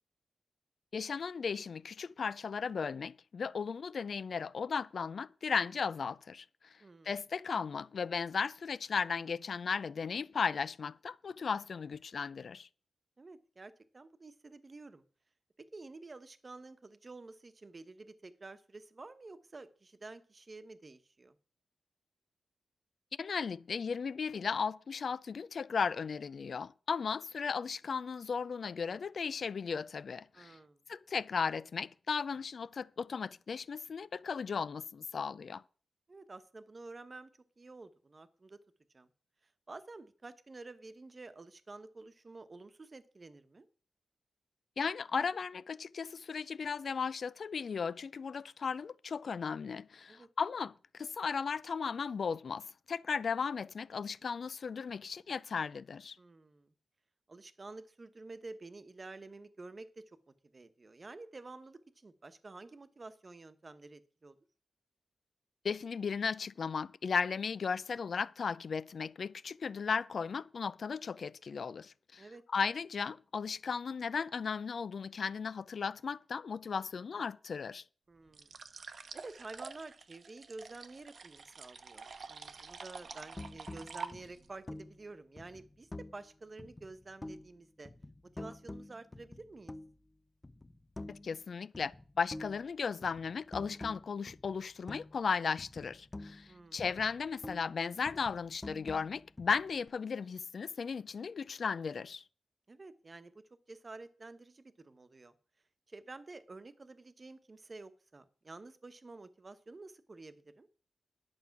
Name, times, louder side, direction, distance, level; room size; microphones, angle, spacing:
voice 1, 0.9-6.7 7.0-12.7 23.2-30.6 30.9-35.6 44.8-56.2 65.6-72.2 72.5-77.8 91.1-102.2, left 5 dB, 65° left, 0.4 m, -36 dB
voice 2, 6.8-7.2 13.2-15.0 15.7-21.3 30.3-30.8 36.1-37.3 37.6-38.6 38.9-39.1 39.7-43.7 50.1-50.3 56.2-56.7 57.3-60.2 60.5-64.4 72.2-72.4 78.1-78.5 79.1-87.9 88.3-89.7 96.5-96.8 102.7-103.3 103.7-105.3 105.9-110.7, right 3 dB, 40° right, 1.0 m, -50 dB
sound 1, 78.3-84.5, right 5 dB, 65° right, 0.9 m, -48 dB
sound 2, 83.3-86.3 86.6-87.6 87.8-90.1 90.4-91.4 91.7-95.3 95.6-97.8 98.1-99.9, left 2 dB, 20° left, 0.6 m, -48 dB
10.5 x 6.9 x 5.9 m
cardioid pair, 80°, 0 cm